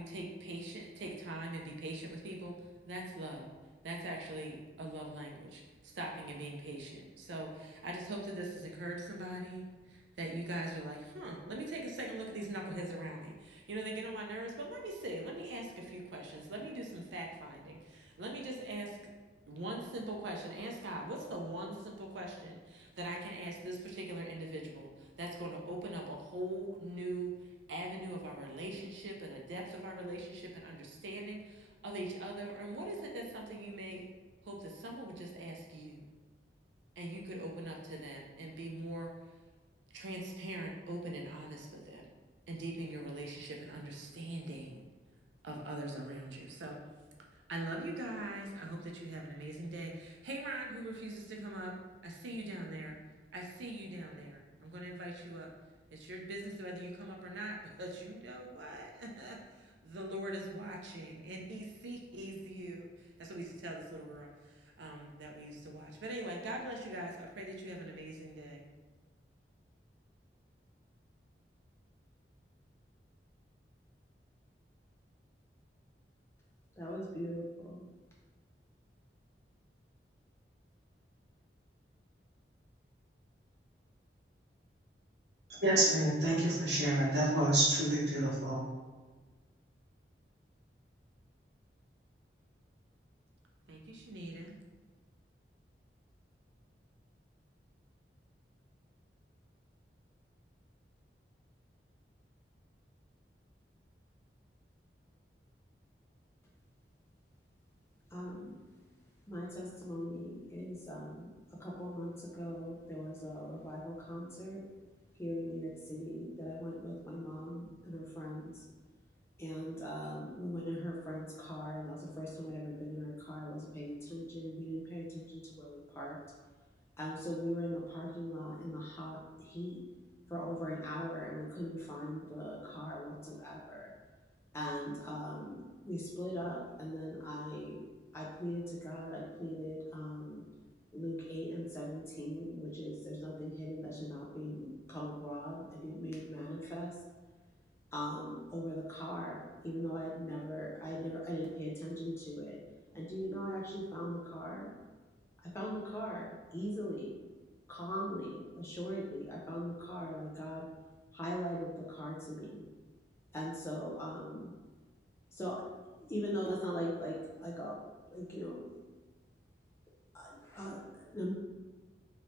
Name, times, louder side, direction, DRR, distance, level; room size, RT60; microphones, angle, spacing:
voice 1, 0.0-2.5 2.9-3.5 3.8-19.1 19.5-27.3 27.7-34.1 34.4-36.0 37.0-39.1 39.9-42.0 42.5-44.8 45.4-46.8 47.5-51.7 52.0-53.0 53.3-55.5 55.9-68.7 93.7-94.5, right 1 dB, 90° right, 0 dB, 0.5 m, -42 dB
voice 2, 76.8-77.9 108.1-108.7 109.3-114.6 115.2-118.7 119.4-126.2 127.0-129.8 130.3-133.9 134.5-137.8 138.1-140.4 140.9-147.0 147.9-152.6 152.9-154.7 155.4-157.2 157.7-160.7 161.1-162.6 163.3-164.5 165.3-165.6 166.0-167.8 168.1-168.7 170.1-171.3, equal, 15° left, -3 dB, 0.5 m, -41 dB
voice 3, 85.6-88.7, right 1 dB, 65° right, -5 dB, 1.0 m, -28 dB
2.9 x 2.8 x 3.1 m, 1.3 s
head